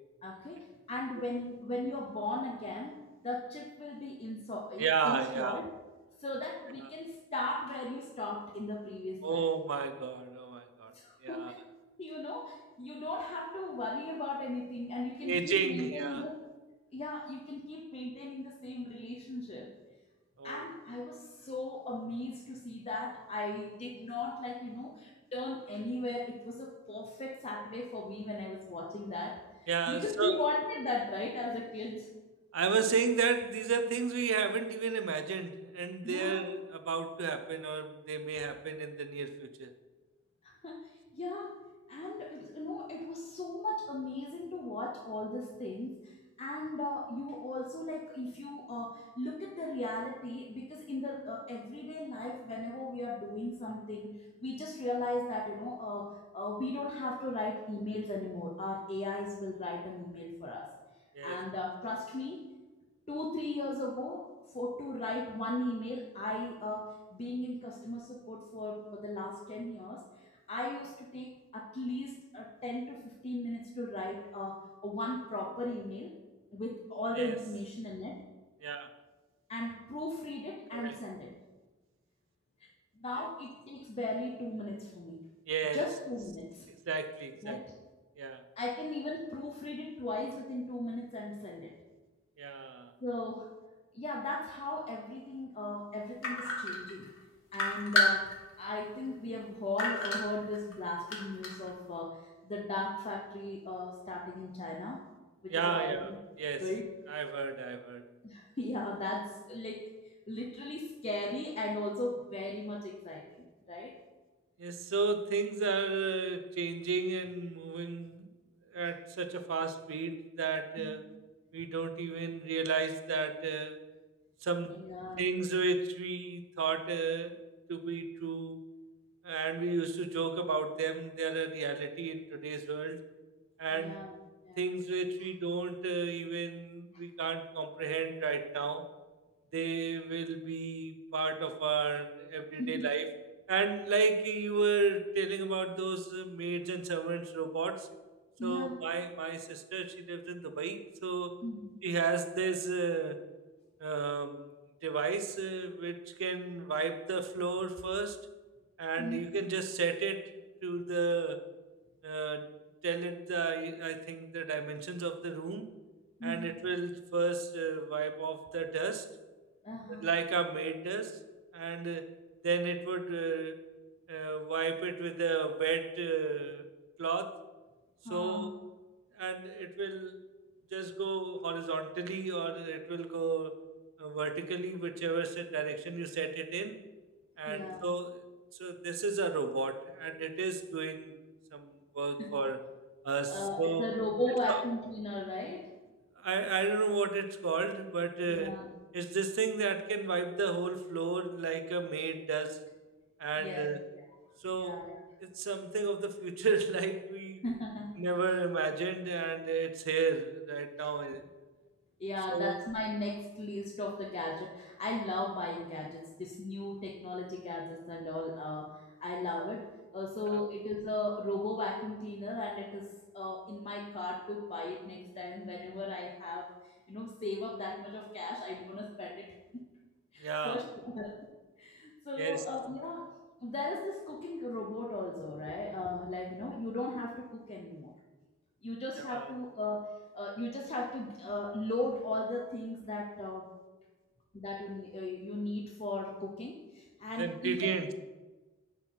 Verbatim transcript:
Okay, and when when you're born again, the chip will be inso- in- Yeah, yeah. installed so that we Yeah. can start where you stopped in the previous life. Oh my God. Oh my God. Yeah. You know, you don't have to worry about anything, and you can keep Aging. maintaining Yeah. the, yeah, you can keep maintaining the same relationship. And Oh. I was so amazed to see that. I did not, like, you know, turn anywhere. It was a perfect Saturday for me when I was watching that, Yeah. because we So wanted that, right, as a kids. I was saying that these are things we haven't even imagined, and Yeah. they're about to happen, or they may happen in the near future. Yeah, and it's- you know, it was so much amazing to watch all these things. And uh, you also, like, if you uh, look at the reality, because in the uh, everyday life, whenever we are doing something, we just realize that, you know, uh, uh, we don't have to write emails anymore. Our AIs will write an email for us. Yes. And uh, trust me, two three years ago, for to write one email, I uh, being in customer support for for the last ten years, I used to take at least uh, ten to fifteen minutes to write uh, a one proper email with all the Yes. information in it, Yeah. and proofread it and Correct. send it. Now Yes. it takes barely two minutes for me, just Yes. two minutes, Exactly. right? Exactly. Yeah. I can even proofread it twice within two minutes and send it. Yeah. So yeah, that's how everything uh, everything is changing. And uh, I think we have all uh, heard this blasting news of uh, the dark factory uh, starting in China, which is Yeah. Yeah. already Yes. built. I've heard. I've heard. Yeah, that's like literally scary and also very much exciting, right? Yes, so things are uh, changing and moving at such a fast speed that uh, we don't even realize that uh, some Yeah. things which we thought uh, to be true and we used to joke about them, they're a reality in today's world. And Yeah. Yeah. things which we don't uh, even, we can't comprehend right now, they will be part of our everyday life. And like you were telling about those uh, maids and servants robots, so Yeah. my my sister, she lives in Dubai, so Mhm. she has this uh, um, device uh, which can wipe the floor first, and you Mhm. can just set it to the uh, tell it the I think the dimensions of the room, and it Mhm. will first uh, wipe off the dust Uh-huh. like a maid does, and uh, then it would uh, uh, wipe it with a wet uh, cloth. So, Huh. and it will just go horizontally or it will go uh, vertically, whichever set direction you set it in. And Yeah. so, so this is a robot, and it is doing some work for us. Uh, it's a So robo it's a, vacuum cleaner, right? I, I don't know what it's called, but uh, Yeah. it's this thing that can wipe the whole floor like a maid does. And Yes. uh, Yeah. so it's something of the future like we Yeah. never imagined, and it's here right now. Yeah, So, that's my next list of the gadget. I love buying gadgets, this new technology gadgets and all. Uh, I love it. Uh, yeah, so it is a robo vacuum cleaner, and it is uh, in my cart to buy it next time whenever I have, you know, save up that much of cash. I'm gonna spend it for yeah, sure. So yes, uh, yeah, there is this cooking robot also, right? Uh, like, you know, you don't have to cook anymore. You just have yeah, to uh, uh, you just have to uh, load all the things that uh, that you ne- uh, you need for cooking. the And even, ingredients.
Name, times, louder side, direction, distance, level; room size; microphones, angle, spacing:
voice 1, 0.2-3.0 3.2-5.7 6.2-9.4 10.9-11.6 12.0-16.4 16.9-19.7 20.4-32.1 36.0-36.5 40.4-41.6 41.9-54.1 54.4-60.7 61.2-62.4 63.1-76.1 76.5-78.2 79.5-81.3 82.6-82.7 82.9-85.2 85.7-86.7 87.4-87.7 88.6-91.7 93.0-93.5 93.9-97.1 97.5-105.0 105.4-106.2 106.6-106.9 108.2-109.9 110.3-114.0 120.8-121.0 124.7-125.3 133.7-134.1 134.4-134.7 142.6-142.9 148.4-148.8 151.4-151.6 159.0-159.3 166.2-166.6 169.6-170.1 178.0-178.5 187.5-187.9 192.2-192.3 193.3-195.7 198.3-198.7 203.4-203.7 204.6-205.0 207.4-207.9 212.0-229.7 230.1-231.2 231.6-233.1 233.4-237.9 238.6-243.5 244.3-247.8, left 2 dB, 30° left, 0.6 m, -38 dB
voice 2, 4.8-5.6 6.8-6.9 9.2-10.9 11.2-11.6 15.2-16.2 20.4-20.6 29.7-30.4 32.5-39.7 61.1-61.4 77.2-77.4 78.6-78.9 80.7-81.0 85.5-85.8 86.9-87.6 88.2-88.4 92.4-92.9 105.5-106.1 106.4-106.6 107.1-108.1 114.6-118.3 118.7-121.1 121.5-123.8 124.4-124.8 125.2-127.3 127.7-128.6 129.2-133.1 133.6-134.0 134.6-138.9 139.5-143.1 143.5-147.9 148.4-151.4 151.8-153.3 153.8-154.5 154.8-158.2 158.8-160.3 160.6-161.4 162.0-162.5 162.8-165.7 166.2-169.1 169.9-171.2 171.5-172.1 172.4-173.6 174.1-176.6 177.0-177.4 178.1-178.5 179.1-180.2 180.7-183.6 184.0-186.8 187.4-188.2 188.6-191.1 191.5-192.6 193.0-193.9 194.5-194.6 196.2-198.5 198.9-202.7 203.2-203.8 204.4-204.8 205.2-207.4 208.0-211.2 212.3-212.6 219.4-219.5 220.3-220.4 230.2-230.6 232.2-232.4 239.0-239.3 247.2-247.9, right 5 dB, 90° right, 0.5 m, -33 dB
sound 1, 96.2-97.2 97.5-98.6 99.1-99.2 99.8-100.7 101.1-101.7, left 2 dB, 85° left, 1.4 m, -30 dB
5.7 x 5.4 x 4.5 m
head